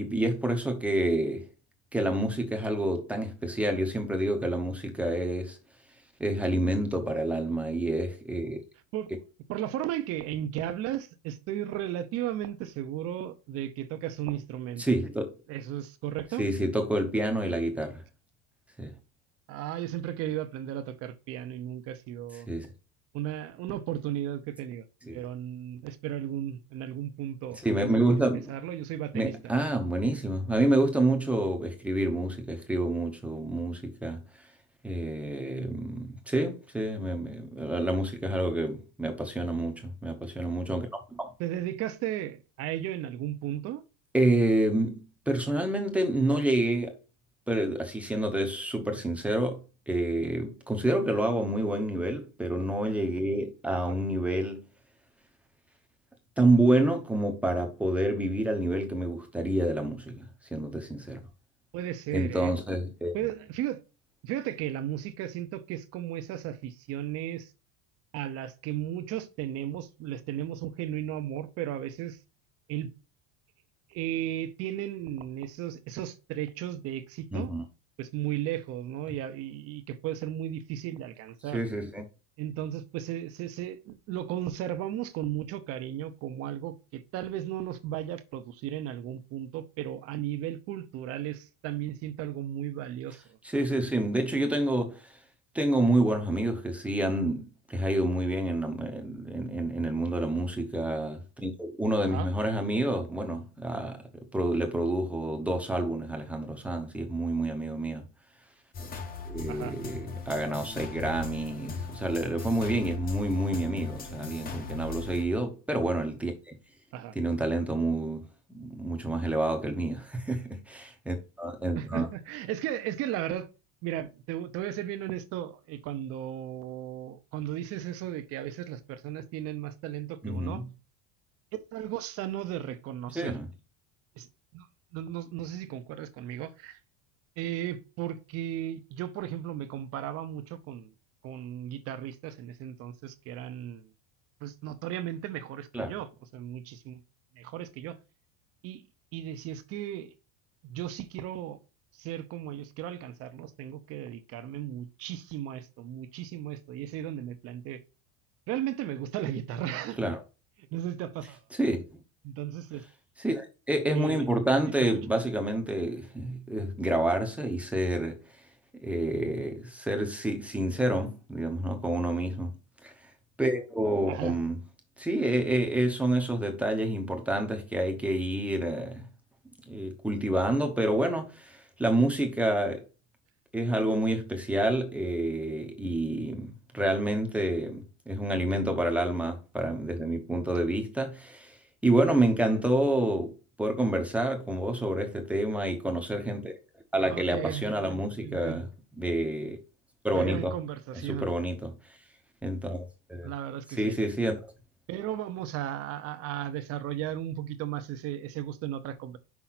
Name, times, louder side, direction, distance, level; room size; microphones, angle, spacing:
voice 1, 0.0-1.4 1.9-5.6 6.2-8.6 14.8-15.3 16.4-18.0 18.8-18.9 22.5-22.7 25.1-25.2 27.6-28.5 29.1-34.2 34.8-41.3 44.1-46.9 47.5-54.7 56.4-61.2 62.1-63.2 77.3-77.6 81.5-82.0 93.4-95.1 95.5-108.0 109.3-116.6 117.1-122.1 130.2-130.7 133.1-133.5 145.7-145.9 160.0-160.2 161.5-161.8 163.2-168.2 168.8-172.6 172.8-172.9 173.4-174.6 175.0-179.1 179.7-182.8 183.5-191.6 191.8-196.6 196.9-198.7 199.0-199.6 200.0-200.5 201.0-201.8 202.4-203.3 203.8-204.3, right 1 dB, 5° right, 0.8 m, -28 dB
voice 2, 9.5-14.8 15.5-16.5 19.5-22.5 23.1-24.8 25.1-27.6 28.5-29.3 41.4-43.8 53.8-53.9 61.7-62.5 63.1-63.8 64.2-67.5 68.1-72.2 72.7-72.9 73.9-77.5 78.0-81.6 82.4-93.4 102.1-102.3 109.5-109.7 116.9-117.1 121.7-123.5 123.8-130.6 131.7-133.4 134.2-134.3 134.5-134.7 134.9-136.8 137.4-140.9 141.2-143.9 144.4-147.0 147.4-148.0 148.6-148.8 149.1-150.1 150.6-151.6 151.9-157.8 158.5-160.0 160.7-161.4 162.2-162.8 163.9-164.3 164.6-164.7 174.1-174.3 197.0-197.7 198.2-198.7 200.1-201.3 203.2-204.0 204.9-209.2, right 12 dB, 40° right, 0.8 m, -35 dB
sound 1, 108.7-115.3, left 5 dB, 25° left, 1.0 m, -39 dB
5.9 x 5.5 x 4.0 m
cardioid pair, 165°, 36 cm